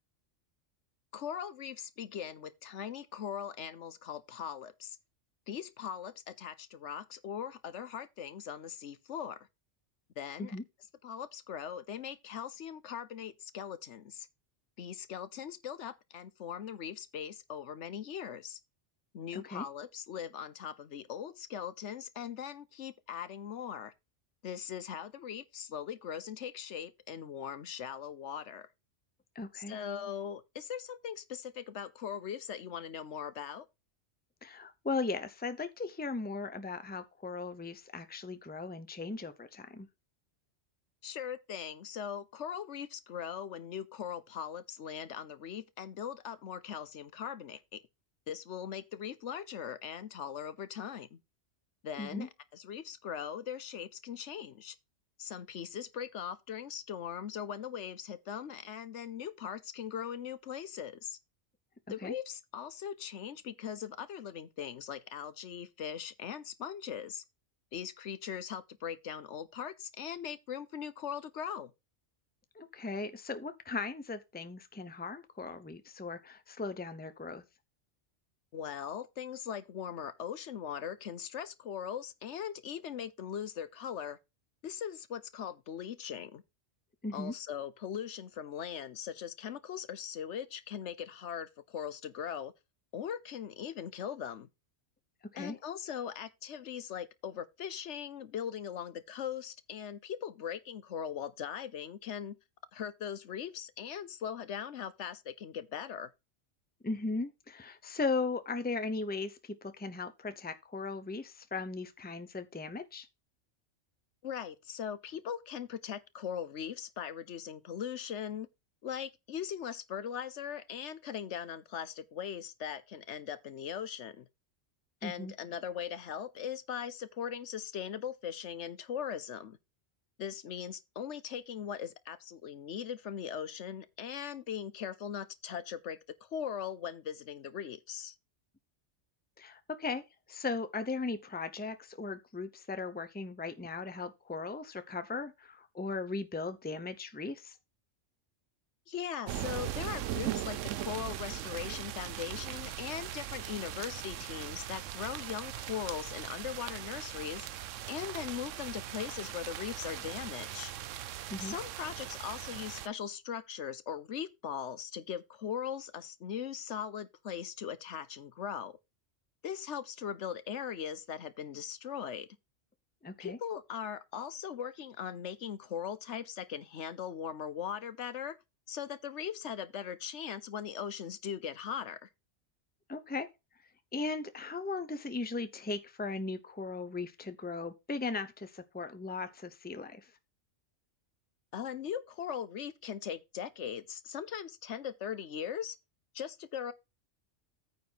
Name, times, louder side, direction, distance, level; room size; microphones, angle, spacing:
voice 1, 1.1-5.0 5.5-9.5 10.2-10.6 11.0-14.3 14.8-18.6 19.1-23.9 24.4-28.7 29.5-33.7 41.0-47.8 48.3-51.2 51.8-54.7 55.2-61.2 61.9-67.2 67.7-71.7 78.5-84.2 84.6-86.4 87.1-92.5 92.9-94.5 95.4-102.4 102.7-106.1 114.2-118.5 118.8-124.2 125.0-129.6 130.2-138.1 148.9-157.5 157.9-160.7 161.4-168.7 169.4-172.3 173.2-178.4 178.7-182.1 191.5-195.8 196.1-196.7, left 8 dB, 70° left, 1.1 m, -40 dB
voice 2, 19.3-19.7 29.3-29.8 34.4-39.9 52.0-52.3 62.0-62.1 72.5-77.4 87.0-87.3 95.3-95.6 106.8-113.1 125.0-125.3 139.4-147.6 161.3-161.5 173.0-173.4 182.9-183.3 183.9-190.1, left 3 dB, 10° left, 0.7 m, -38 dB
sound 1, 149.3-162.9, right 12 dB, 90° right, 1.0 m, -40 dB
9.3 x 4.2 x 5.8 m
omnidirectional pair, 1.2 m